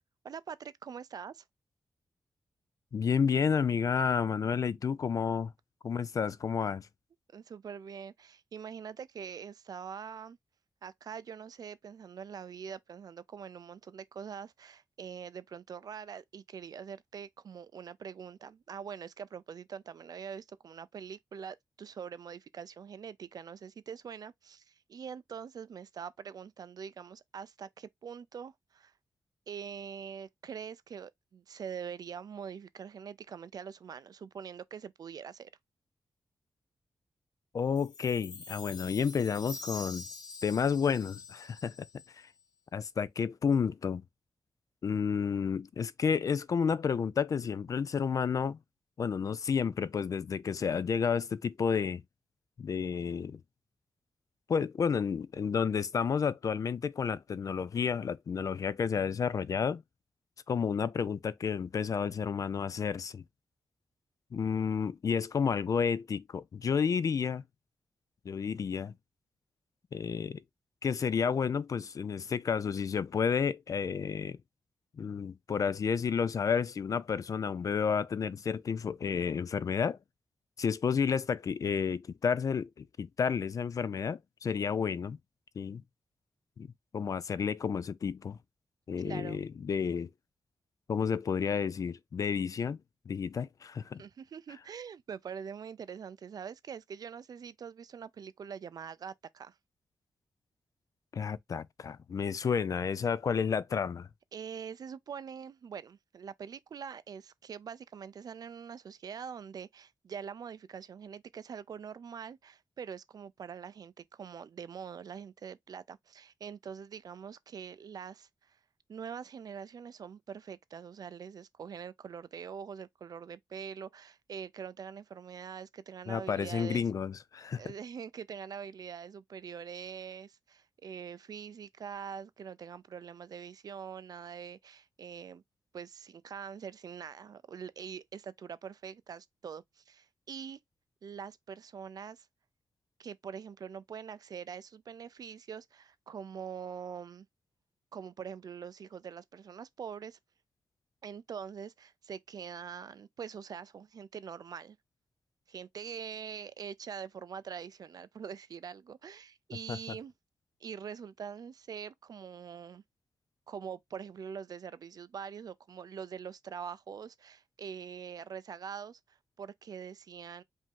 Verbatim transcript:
Hola Patrick, ¿cómo estás? Bien, bien, amiga Manuela, ¿y tú cómo, cómo estás? ¿Cómo vas? Súper bien. Imagínate que estaba acá, yo no sé, pensando en la vida, pensando como en un montón de cosas eh, de pronto raras y quería hacerte como una pregunta. Ah, bueno, es que a propósito también había visto como una película tu- sobre modificación genética, no sé si te suena, y entonces me estaba preguntando, digamos, hasta qué punto eh, crees que se debería modificar genéticamente a los humanos, suponiendo que se pudiera hacer. Ok, ah bueno, hoy empezamos con temas buenos. ¿Hasta qué punto? Mm, es que es como una pregunta que siempre el ser humano, bueno, no siempre, pues desde que se ha llegado a este tipo de, de pues bueno, en, en donde estamos actualmente con la tecnología, la tecnología que se ha desarrollado, es como una pregunta que ha empezado el ser humano a hacerse. Mm, y es como algo ético. Yo diría, yo diría eh, que sería bueno, pues en este caso, si se puede, eh, mm, por así decirlo, saber si una persona, un bebé va a tener cierta info- eh, enfermedad, si es posible hasta que eh, quitarse, el- quitarle esa enfermedad, sería bueno, ¿sí? Como hacerle como ese tipo Claro. eh, de, ¿cómo se podría decir? De edición digital. Me parece muy interesante. ¿Sabes qué? Es que yo no sé si tú has visto una película llamada Gattaca. Ataca, me suena, ¿esa cuál es la trama? Eh, se supone, bueno, la película es que básicamente están en una sociedad donde ya la modificación genética es algo normal, pero es como para la gente como de modo, la gente de plata. Entonces, digamos que las nuevas generaciones son perfectas, o sea, les escogen el color de ojos, el color de pelo, eh, que no tengan enfermedades, que tengan Aparecen habilidades gringos. que tengan habilidades superiores eh, físicas, que no tengan problemas de visión, nada de, eh, pues sin cáncer, sin nada, l- y estatura perfecta, todo. Y las personas que, por ejemplo, no pueden acceder a esos beneficios, como, como por ejemplo los hijos de las personas pobres, entonces se quedan, pues, o sea, son gente normal, gente hecha de forma tradicional, por decir algo, y, y resultan ser como, como, por ejemplo, los de servicios varios o como los de los trabajos eh, rezagados, porque decían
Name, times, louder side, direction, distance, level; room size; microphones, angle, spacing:
voice 1, 0.2-1.4 7.3-10.4 10.8-28.9 29.5-35.5 89.0-89.4 94.0-99.6 104.3-118.6 118.9-126.8 127.6-135.4 135.7-140.6 141.0-142.3 143.0-147.3 147.9-150.2 151.0-154.8 155.5-160.1 160.6-162.8 163.5-170.4, right 7 dB, 60° right, 0.5 m, -44 dB
voice 2, 2.9-5.5 5.8-6.9 37.5-40.1 40.4-41.7 42.7-44.0 44.8-48.6 49.0-52.0 52.6-53.4 54.5-59.8 60.5-63.2 64.3-67.4 68.3-68.9 69.9-70.4 70.8-74.4 75.0-80.0 80.6-85.2 85.6-85.8 86.6-86.7 86.9-88.4 88.9-90.1 90.9-92.8 93.1-94.0 101.1-104.1 126.1-127.6 159.7-159.8, left 6 dB, 50° left, 0.4 m, -31 dB
Chime, 37.8-42.2, left 4 dB, 70° left, 1.2 m, -46 dB
5.1 x 2.7 x 3.6 m
wide cardioid pair, 105°, 7 cm